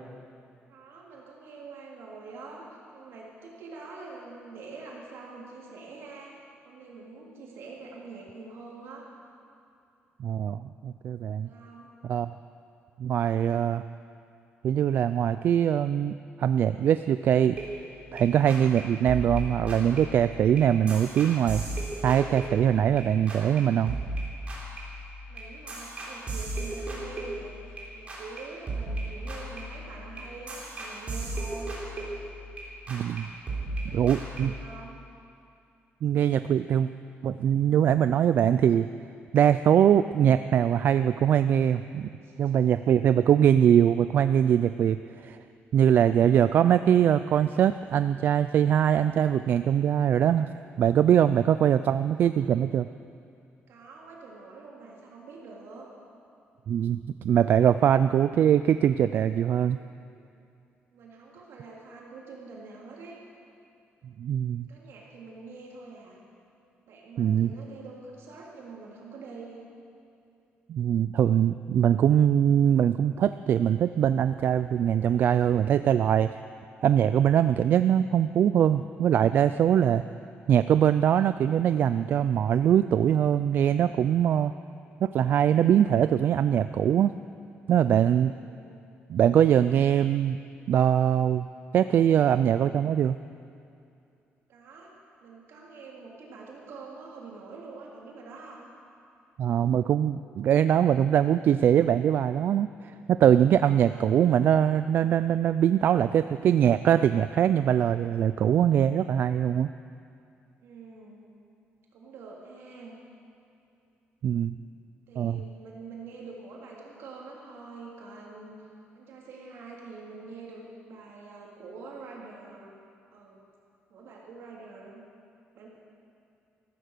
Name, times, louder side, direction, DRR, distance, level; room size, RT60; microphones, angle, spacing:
voice 1, 0.7-6.3 6.7-9.1 11.4-11.9 25.3-31.8 33.7-35.0 42.2-42.5 45.9-46.3 53.7-55.9 60.9-63.2 64.7-66.2 66.9-69.6 88.3-88.8 94.5-94.9 95.2-98.7 103.6-104.0 110.6-111.3 111.9-113.0 115.1-118.6 118.9-122.7 123.1-123.4 123.9-125.0 125.5-125.7, right 3 dB, 75° right, -3 dB, 3.5 m, -45 dB
voice 2, 10.2-11.5 12.1-12.3 13.0-13.8 14.6-17.6 18.1-21.6 22.0-24.0 32.9-33.3 33.9-34.5 36.0-36.9 37.2-38.9 39.3-42.1 42.4-45.4 45.7-50.5 50.8-52.9 56.7-57.0 57.2-59.8 64.2-64.7 67.2-67.5 70.7-76.3 76.8-80.0 80.5-84.5 85.0-87.1 87.7-88.3 89.1-90.4 90.7-91.5 91.7-93.2 99.4-109.7 114.2-114.6 115.2-115.4, right 9 dB, 55° right, 12 dB, 0.3 m, -22 dB
sound 1, 17.5-18.2 18.5-18.8 19.1-23.0 23.3-23.6 23.9-27.8 28.1-28.4 28.7-32.6 32.9-33.2 33.5-34.4, right 2 dB, 30° right, 3.9 m, -35 dB
14.5 x 14.5 x 6.7 m, 2.5 s
cardioid pair, 170°, 4 cm